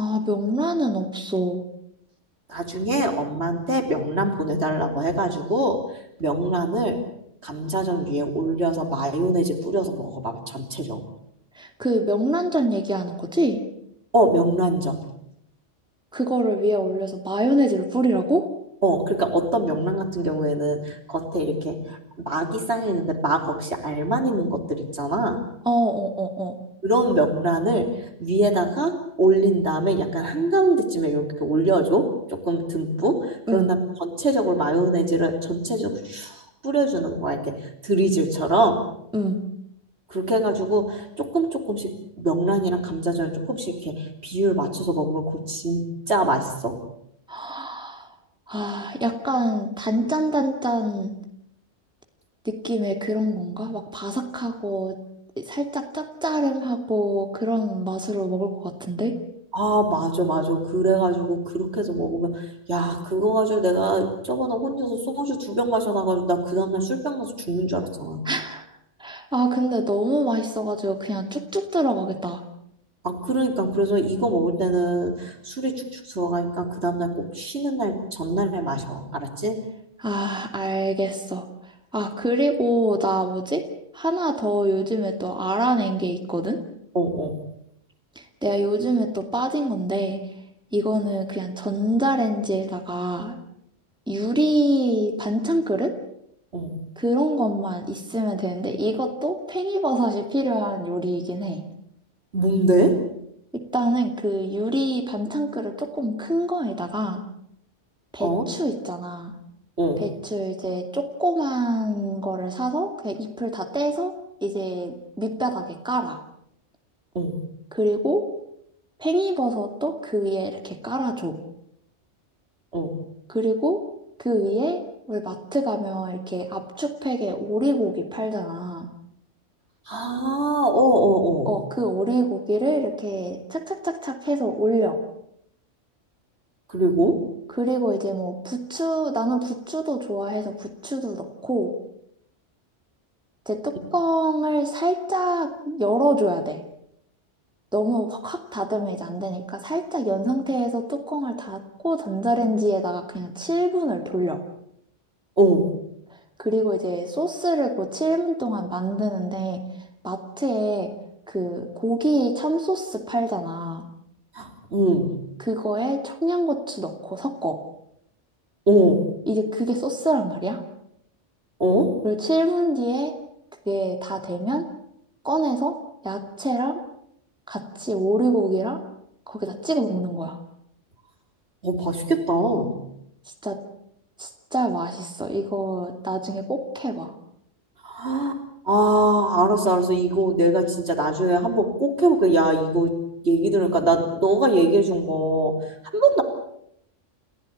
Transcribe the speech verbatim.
아, 명란은 없어. 나중에 엄마한테 명란 보내달라고 해가지고 명란을 감자전 위에 올려서 마요네즈 뿌려서 먹어봐, 전체적으로. 그 명란젓 얘기하는 거지? 어, 명란젓. 그거를 위에 올려서 마요네즈를 뿌리라고? 어, 그러니까 어떤 명란 같은 경우에는 겉에 이렇게 막이 쌓여 있는데 막 없이 알만 있는 것들 있잖아. 어, 어, 어, 어. 그런 명란을 위에다가 올린 다음에 약간 한가운데쯤에 이렇게 올려줘. 조금 듬뿍. 그런 응. 다음에 전체적으로 마요네즈를 전체적으로 슉 뿌려주는 거야. 이렇게 드리즐처럼. 응. 그렇게 해가지고 조금 조금씩 명란이랑 감자전을 조금씩 이렇게 비율 맞춰서 먹으면 그거 진짜 맛있어. 아, 약간 단짠단짠 느낌의 그런 건가? 막 바삭하고 살짝 짭짜름하고 그런 맛으로 먹을 것 같은데? 아, 맞아, 맞아. 그래가지고 그렇게 해서 먹으면, 야, 그거 가지고 내가 저번에 혼자서 소주 두 병 마셔놔가지고 나 그 다음날 술병 나서 죽는 줄 알았잖아. 아, 근데 너무 맛있어가지고 그냥 쭉쭉 들어가겠다. 아, 그러니까. 그래서 이거 먹을 때는 술이 축축 들어가니까 그 다음날 꼭 쉬는 날, 전날에 마셔. 알았지? 아, 알겠어. 아, 그리고 나 뭐지? 하나 더 요즘에 또 알아낸 게 있거든? 어, 어. 내가 요즘에 또 빠진 건데, 이거는 그냥 전자레인지에다가 유리 반찬 그릇? 어. 그런 것만 있으면 되는데, 이것도 팽이버섯이 필요한 요리이긴 해. 뭔데? 일단은 그 유리 반찬 그릇 조금 큰 거에다가 어? 배추 있잖아. 어. 배추 이제 조그만 거를 사서 그냥 잎을 다 떼서 이제 밑바닥에 깔아. 어. 그리고 팽이버섯도 그 위에 이렇게 깔아줘. 어. 그리고 그 위에 우리 마트 가면 이렇게 압축팩에 오리고기 팔잖아. 아, 어, 어, 어, 어. 그 오리고기를 이렇게 착착착착 해서 올려. 그리고? 그리고 이제 뭐 부추, 나는 부추도 좋아해서 부추도 넣고, 이제 뚜껑을 살짝 열어줘야 돼. 너무 확 닫으면 이제 안 되니까 살짝 연 상태에서 뚜껑을 닫고 전자레인지에다가 그냥 칠 분을 돌려. 어. 그리고 이제 소스를 그 칠 분 동안 만드는데 마트에 그 고기 참소스 팔잖아. 응. 그거에 청양고추 넣고 섞어. 어. 이제 그게 소스란 말이야. 어? 그리고 칠 분 뒤에 그게 다 되면 꺼내서 야채랑 같이 오리고기랑 거기다 찍어 먹는 거야. 어, 맛있겠다. 진짜 진짜 맛있어. 이거 나중에 꼭 해봐. 아, 알았어, 알았어. 이거 내가 진짜 나중에 한번 꼭 해볼게. 야, 이거 얘기 들으니까 나 너가 얘기해준 거 한 번도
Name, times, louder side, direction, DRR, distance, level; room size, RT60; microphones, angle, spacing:
voice 1, 0.0-1.6 11.5-13.6 16.1-18.5 25.7-26.6 33.5-33.7 39.1-39.4 47.3-48.1 48.5-51.1 52.4-54.9 55.4-59.2 68.2-68.6 69.0-72.4 80.0-81.5 81.9-83.6 83.9-86.6 88.2-90.2 90.7-93.4 94.1-95.9 97.0-101.6 103.5-107.2 108.1-109.3 110.0-116.2 117.7-118.3 119.0-121.4 123.3-123.8 124.2-124.8 125.1-128.9 131.5-135.0 137.5-141.7 143.5-146.6 147.7-154.4 156.4-159.6 160.0-160.9 161.3-163.9 165.4-167.6 169.3-170.6 172.0-173.2 173.7-174.7 175.2-175.8 176.0-176.8 177.5-178.8 179.3-180.4 183.4-183.6 184.2-187.1, right 1 dB, 5° right, 4 dB, 2.6 m, -25 dB
voice 2, 2.5-5.8 6.2-7.0 7.4-11.0 14.1-15.0 18.8-25.4 26.8-27.9 28.2-38.9 40.1-46.8 59.5-68.2 73.0-79.6 86.9-87.4 96.5-96.8 102.3-103.0 108.2-108.5 109.8-110.0 117.2-117.4 122.7-123.0 129.9-131.5 136.7-137.2 155.4-155.7 164.4-165.2 168.7-169.1 171.6-172.0 181.6-182.7 187.8-188.4 188.7-193.0 193.2-195.6 195.9-196.2, right 1 dB, 65° right, 4 dB, 3.9 m, -22 dB
30.0 x 16.0 x 8.6 m, 0.73 s
omnidirectional pair, 1.2 m